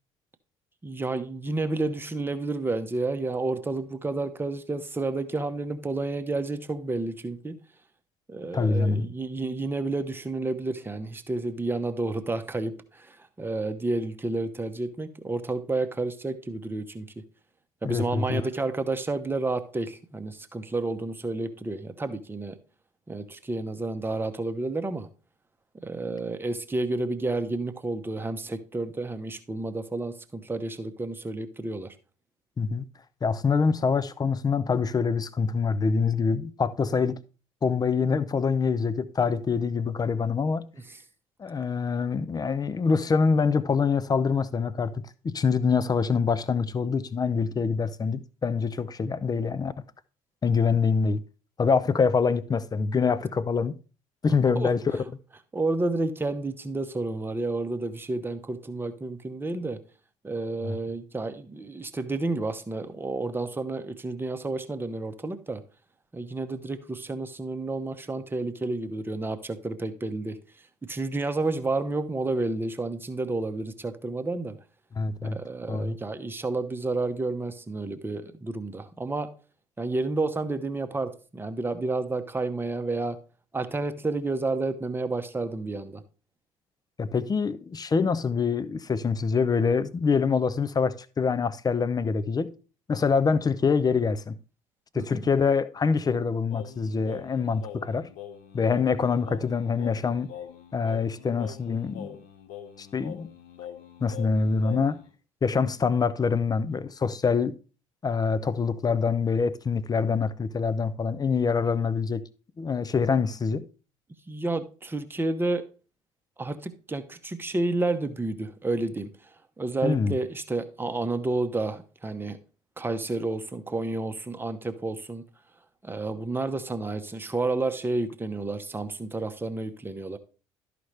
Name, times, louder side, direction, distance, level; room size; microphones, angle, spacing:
voice 1, 0.8-7.6 8.3-17.1 17.8-22.6 23.1-25.1 25.8-32.0 54.3-54.7 55.5-59.8 60.2-65.6 66.1-70.4 70.9-74.6 75.2-79.3 79.8-83.2 83.5-86.0 94.9-95.2 114.3-115.7 116.4-119.1 119.6-122.4 122.8-125.2 125.8-130.2, right 2 dB, 10° right, 1.0 m, -30 dB
voice 2, 8.5-9.1 17.8-18.4 32.6-32.8 33.2-37.2 37.6-40.7 41.4-49.7 50.4-51.2 51.6-53.8 54.2-55.0 60.6-60.8 74.9-75.4 75.7-76.0 87.0-92.5 92.9-94.4 94.9-98.1 98.5-100.3 100.7-102.2 102.8-103.3 104.0-105.0 105.4-107.6 108.0-112.3 112.6-113.7 119.8-120.1, left 5 dB, 20° left, 0.6 m, -25 dB
Singing, 96.5-105.1, left 9 dB, 55° left, 1.1 m, -44 dB
12.5 x 5.0 x 3.3 m
figure-of-eight pair, 55°, 17 cm